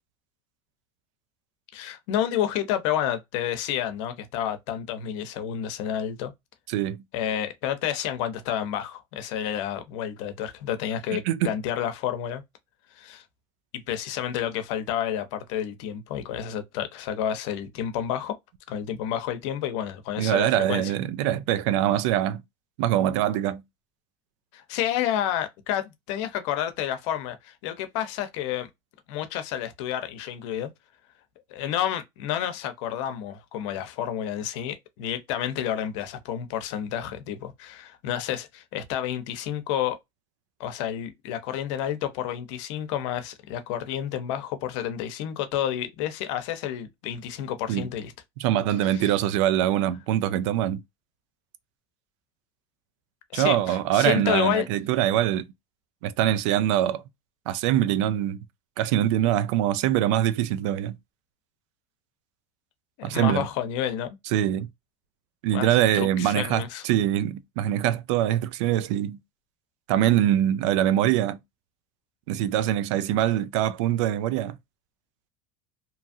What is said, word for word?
No, un dibujito, pero bueno, te decían, ¿no? Que estaba tantos milisegundos en alto. Sí. Eh, pero no te decían cuánto estaba en bajo. Esa era la vuelta de tuerca. Entonces tenías que plantear la fórmula. Y precisamente lo que faltaba era la parte del tiempo. Y con eso saca- sacabas el tiempo en bajo. Con el tiempo en bajo el tiempo. Y bueno, con Y eso claro, la era frecuencia. de, era de despeje nada más, era más como matemática. Sí, era. Claro, tenías que acordarte de la fórmula. Lo que pasa es que muchos al estudiar, y yo incluido, eh, no, no nos acordamos como la fórmula en sí. Directamente lo reemplazas por un porcentaje, tipo. No haces, está veinticinco. O sea, el- la corriente en alto por veinticinco más la corriente en bajo por setenta y cinco, todo divi- deci- haces el veinticinco por Sí. ciento y listo. Son bastante mentirosos igual algunos puntos que toman. Yo Sí, ahora en siento la, en la igual, arquitectura igual me están enseñando assembly, no, casi no entiendo nada, es como sé, pero más difícil todavía. es más Assembler, bajo nivel, ¿no? sí. Más Literal eh, manejas, instrucciones. sí, manejas todas las instrucciones y también la de la memoria. Necesitas en hexadecimal cada punto de memoria.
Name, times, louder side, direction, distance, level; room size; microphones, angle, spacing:
voice 1, 1.7-6.3 7.1-12.4 13.0-13.2 13.9-18.3 18.7-20.9 24.5-28.7 29.1-30.7 31.5-40.0 40.6-48.1 48.9-49.1 53.3-54.7 63.1-64.2 65.5-66.8, left 10 dB, 75° left, 0.7 m, -30 dB
voice 2, 6.7-7.0 11.3-11.5 20.2-22.4 22.8-23.6 47.7-47.9 48.4-50.8 53.3-55.4 56.0-57.0 57.5-58.4 58.8-61.0 63.0-63.5 64.3-64.7 65.4-69.2 69.9-71.4 72.3-74.6, right 12 dB, 80° right, 0.4 m, -23 dB
2.8 x 2.4 x 2.6 m
supercardioid pair, 125°, 15 cm